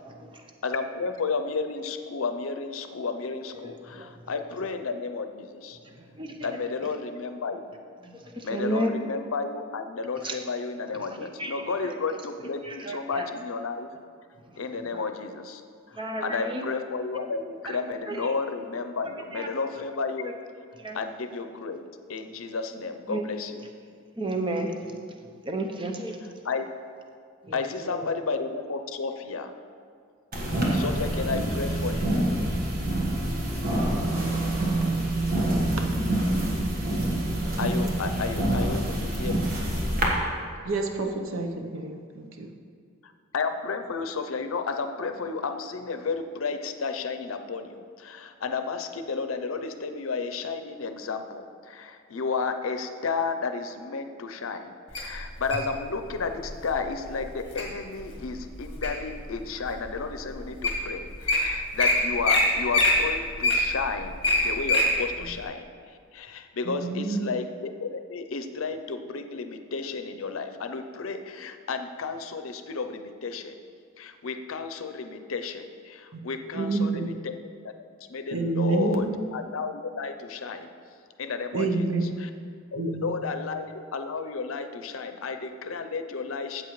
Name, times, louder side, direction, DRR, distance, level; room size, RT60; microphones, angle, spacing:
voice 1, 0.1-0.4 3.6-4.3 5.8-6.5 8.0-8.9 10.2-10.4 11.2-12.0 12.6-13.2 14.8-15.0 15.9-16.7 17.7-17.8 18.1-18.3 19.3-19.5 20.8-21.0 23.1-23.2 24.2-25.0 25.4-26.3 27.4-28.1, right 1 dB, 25° right, 3 dB, 0.7 m, -33 dB
voice 2, 0.6-5.8 6.4-7.7 8.4-13.9 14.6-15.6 15.9-20.3 20.9-21.8 22.1-23.6 26.4-26.7 27.5-29.5 30.7-32.2 37.6-39.5 43.0-73.6 74.0-77.3 78.1-80.7 81.2-81.9 82.2-82.3 82.7-86.6, left 4 dB, 80° left, 8 dB, 0.6 m, -32 dB
sound 1, 30.3-40.1, right 1 dB, 45° right, 1.4 m, -26 dB
voice 3, 40.6-42.5 65.2-65.3 66.6-67.2 76.5-77.1 78.3-79.0 81.5-82.1 82.8-83.2, right 3 dB, 75° right, 3 dB, 0.9 m, -28 dB
Wild animals, 54.9-55.7 56.4-56.7 57.2-57.6 58.1-59.1 59.7-59.8 60.4-60.5 60.6-60.8 61.1-61.4 61.8-61.9 62.2-62.4 62.7-64.9 65.3-65.4, left 2 dB, 25° left, 1.7 m, -23 dB
13.5 x 7.9 x 3.1 m, 2.2 s
head